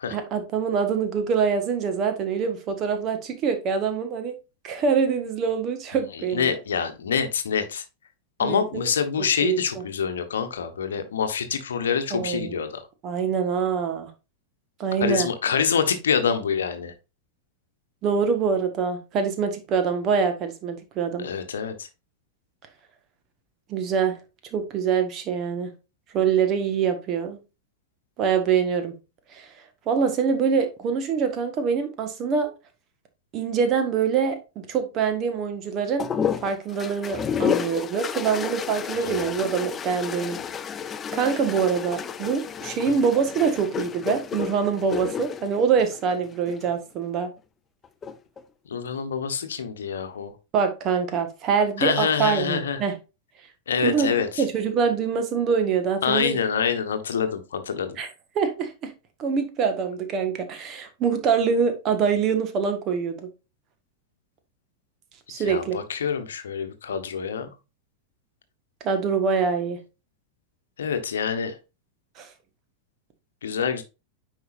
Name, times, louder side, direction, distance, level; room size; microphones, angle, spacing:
voice 1, 0.1-4.3 4.6-6.6 8.4-8.8 9.2-9.8 12.1-12.6 13.0-14.1 14.8-15.3 18.0-21.3 23.7-24.2 24.5-25.7 26.1-27.4 28.2-28.9 29.3-29.5 29.9-32.5 33.3-36.1 36.4-40.4 41.1-47.3 50.5-52.9 53.8-56.4 58.0-58.1 58.3-58.9 59.2-63.2 65.3-65.8 68.8-69.8 72.2-72.3, right 6 dB, 35° right, 1.5 m, -24 dB
voice 2, 6.3-7.8 8.4-12.8 15.0-16.9 21.2-21.9 39.0-39.3 48.7-50.3 51.8-52.8 53.7-54.4 56.0-58.0 65.3-67.5 70.8-71.6 73.4-73.8, left 7 dB, 65° left, 1.0 m, -26 dB
sound 1, 36.0-46.7 47.8-48.4, left 7 dB, 20° left, 0.5 m, -31 dB
9.4 x 4.8 x 2.6 m
figure-of-eight pair, 90°, 0 cm